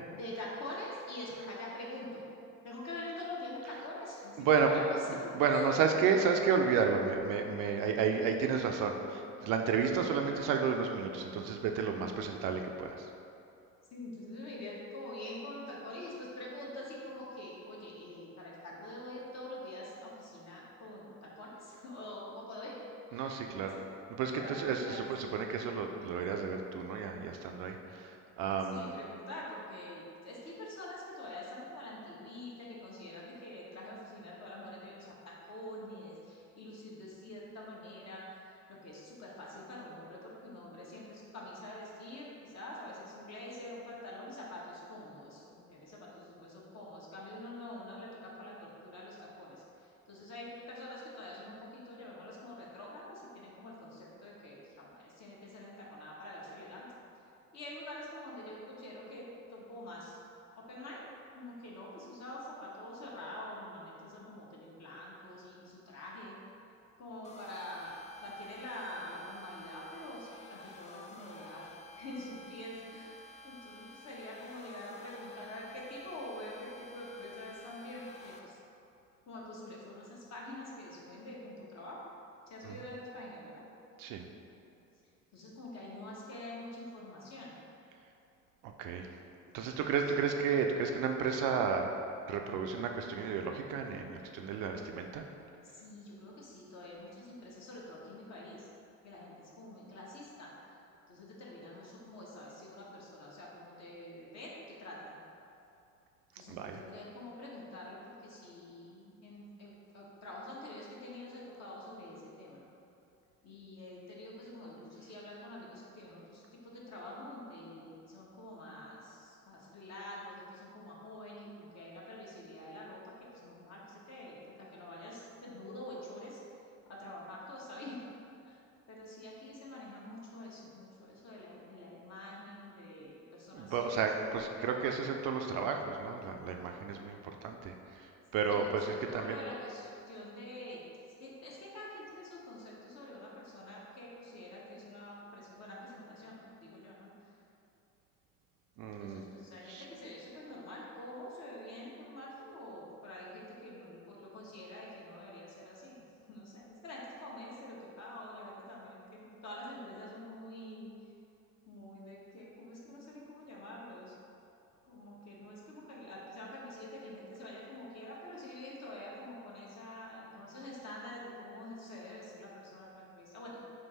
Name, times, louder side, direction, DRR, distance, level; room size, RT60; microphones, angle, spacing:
voice 1, 0.1-2.2 2.6-5.8 13.9-22.8 23.1-23.8 24.3-25.3 28.7-38.6 38.8-48.5 48.8-49.6 50.1-56.9 57.5-59.3 59.5-60.1 60.5-61.0 61.3-66.4 67.0-67.9 68.2-71.7 72.0-73.2 73.4-78.6 79.3-82.0 82.5-83.6 85.3-87.5 89.7-89.8 95.7-98.7 99.0-100.5 101.1-105.1 106.3-112.6 113.4-126.4 126.9-128.0 128.5-128.6 128.9-133.9 138.8-140.8 141.2-147.1 149.0-156.0 156.3-160.9 161.7-164.2 164.9-173.6, left 1 dB, 45° left, -4 dB, 1.1 m, -46 dB
voice 2, 4.4-4.7 5.1-13.1 23.1-23.8 24.2-28.9 82.6-82.9 84.0-84.3 88.6-89.1 89.5-91.9 92.3-95.3 106.5-106.8 133.5-139.4 148.8-149.2 149.6-149.9, right 6 dB, 60° right, 4 dB, 0.5 m, -32 dB
sound 1, 67.2-78.4, left 2 dB, 20° left, 0.3 m, -52 dB
3.6 x 2.6 x 4.1 m, 2.7 s
hypercardioid pair, 55°, 39 cm